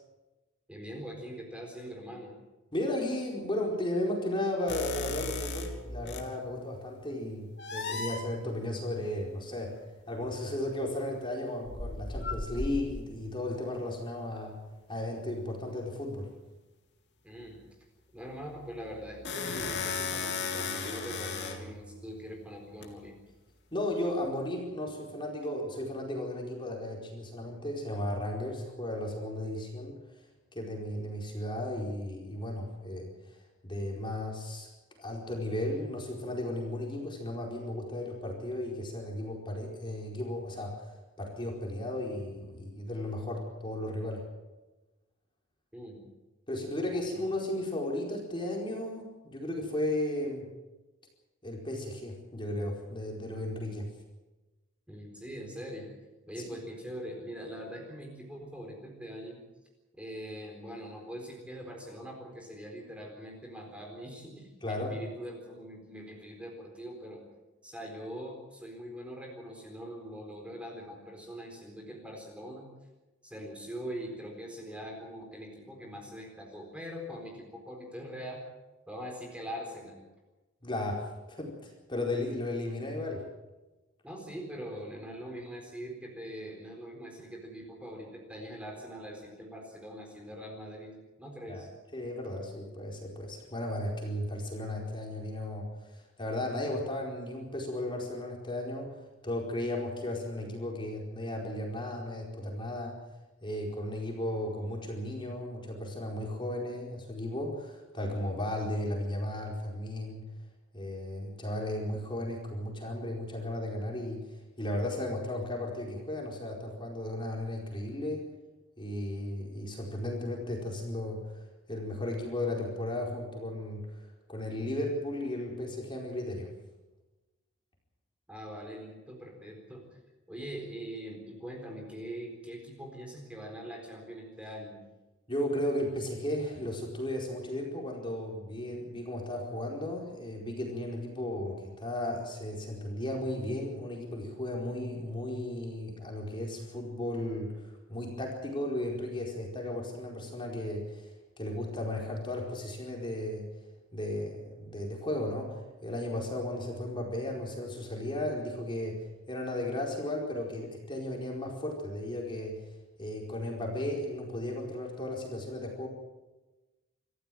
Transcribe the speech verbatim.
Bien, bien, Joaquín, ¿qué estás haciendo, hermano? Bien, aquí, bueno, te llamé más que nada para, para hablar de fútbol. La verdad me gusta bastante y eh, quería saber tu opinión sobre, no sé, algunos sucesos que pasaron este año con, con la Champions League y todo el tema relacionado a, a eventos importantes de fútbol. Mm. No, hermano, pues la verdad es que yo soy fanático a morir de Real Madrid, no sé tú que eres fanático a morir. No, yo a morir no soy fanático, soy fanático de un equipo de acá de Chile solamente, se llama Rangers, juega en la segunda división, que es de mi, de mi ciudad y, y bueno, eh, de más alto nivel, no soy fanático de ningún equipo, sino más bien me gusta ver los partidos y que sean equipos, pare- eh, equipos, o sea, partidos peleados y, y de lo mejor todos los rivales. Mm. Pero si tuviera que decir uno así mi favorito este año, yo creo que fue el P S G, yo creo, de, de los Enrique. Mm, sí, en serio. Oye, pues qué chévere. Mira, la verdad es que mi equipo favorito este año, eh, bueno, no puedo decir que es el Barcelona porque sería literalmente matar mi, mi Claro. espíritu de, mi, mi espíritu deportivo, pero, o sea, yo soy muy bueno reconociendo los logros de las demás personas y siento que el Barcelona se lució y creo que sería como el equipo que más se destacó, pero como mi equipo favorito es Real, vamos a decir que el Arsenal. La, pero te- lo eliminé igual. No, sí, pero no es lo mismo decir que te, no es lo mismo decir que tu equipo favorito este año es el Arsenal a decir que el Barcelona siendo el Real Madrid, ¿no crees? Claro, sí, es verdad, sí, puede ser, puede ser. Bueno, bueno, es que el Barcelona este año vino. La verdad, nadie apostaba ni un peso por el Barcelona este año. Todos creíamos que iba a ser un equipo que no iba a pelear nada, no iba a disputar nada. Eh, con un equipo con muchos niños, muchas personas muy jóvenes en su equipo, tal como Valde, Lamine Yamal, Fermín, eh, chavales muy jóvenes con mucha hambre y muchas ganas de ganar. Y, y la verdad se ha demostrado en cada partido que juegan, o sea, están jugando de una manera increíble y, y sorprendentemente está siendo el mejor equipo de la temporada junto con, con el Liverpool y el P S G a mi criterio. Ah, vale, listo, perfecto. Oye, eh, y cuéntame, ¿qué, qué equipo piensas que va a ganar la Champions este año? Yo creo que el P S G lo sostuve hace mucho tiempo cuando vi, vi cómo estaba jugando, eh, vi que tenía un equipo que está, se, se entendía muy bien, un equipo que juega muy, muy a lo que es fútbol muy táctico. Luis Enrique se destaca por ser una persona que, que le gusta manejar todas las posiciones de, de, de- de juego, ¿no? El año pasado cuando se fue Mbappé a anunciar su salida, él dijo que era una desgracia igual, pero que este año venían más fuertes debido a que eh, con Mbappé él no podía controlar todas las situaciones de juego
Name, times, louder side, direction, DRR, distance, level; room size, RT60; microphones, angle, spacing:
voice 1, 0.7-2.3 17.2-17.6 18.1-23.2 45.7-46.0 46.9-47.2 54.9-55.9 56.3-59.4 59.9-67.2 67.6-72.7 73.2-78.4 78.9-80.0 84.0-91.7 128.3-129.8 130.3-134.8, equal, 5° right, 1 dB, 4.2 m, -43 dB
voice 2, 2.7-9.8 10.1-14.6 14.9-16.3 23.7-30.0 30.5-33.1 33.6-34.7 35.0-40.9 41.2-44.2 46.5-50.5 51.4-53.9 64.6-64.9 80.6-81.0 81.3-83.2 91.5-91.7 91.9-95.7 95.9-98.9 99.2-103.0 103.4-110.2 110.7-114.2 114.6-118.2 118.8-121.2 121.7-123.8 124.3-126.5 135.3-151.1 151.4-153.4 153.9-159.0 159.3-162.6 163.0-165.9, left 1 dB, 25° left, 0 dB, 4.6 m, -35 dB
sound 1, 4.7-6.3 7.6-8.2 10.2-10.4 11.7-13.2 18.7-22.9, left 3 dB, 55° left, 3.0 m, -36 dB
25.5 x 15.0 x 7.7 m, 1.1 s
head